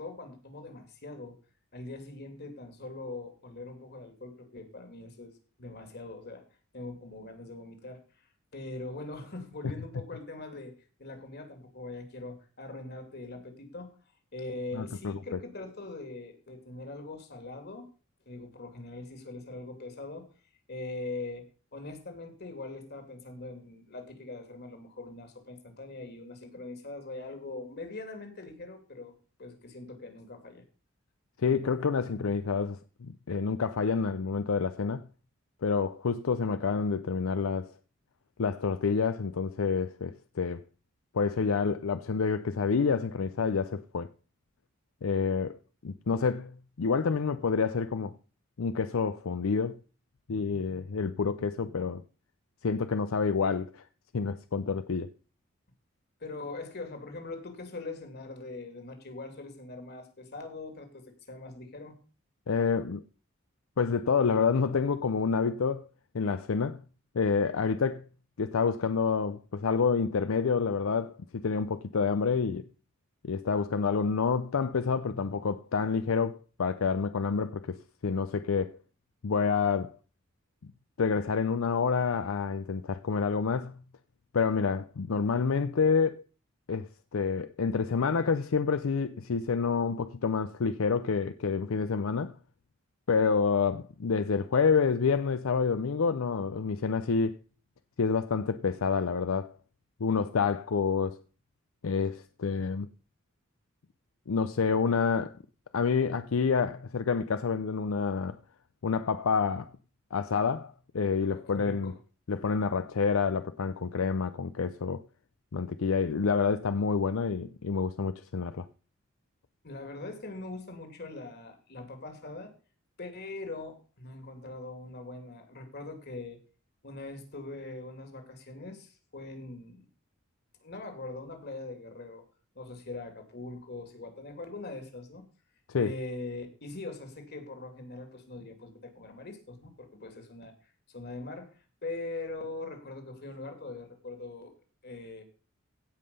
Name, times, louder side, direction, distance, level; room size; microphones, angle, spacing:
voice 1, 0.0-1.4 1.7-6.4 6.7-13.9 14.3-17.9 18.3-20.3 20.7-21.4 21.7-30.6 56.2-61.9 111.3-111.9 119.6-122.5 123.0-126.4 126.8-129.8 130.6-132.2 132.5-135.2 135.8-140.5 140.9-144.5 144.8-145.2, left 2 dB, 55° left, 2.7 m, -42 dB
voice 2, 14.7-15.2 31.4-35.1 35.6-37.7 38.4-40.6 41.1-44.1 45.0-45.6 45.8-48.1 48.6-49.8 50.3-52.0 52.6-53.8 54.1-55.1 62.5-63.0 63.8-65.9 66.1-66.8 67.1-68.0 68.4-72.6 73.2-77.8 78.0-78.8 79.2-80.0 81.0-83.7 84.3-86.2 86.7-92.3 93.1-97.4 98.0-99.5 100.0-101.2 101.8-102.9 104.3-105.4 105.7-108.4 108.8-109.7 110.1-111.9 112.3-115.0 115.5-118.6 135.7-135.9, left 5 dB, 80° left, 0.5 m, -28 dB
16.5 x 5.5 x 5.4 m
head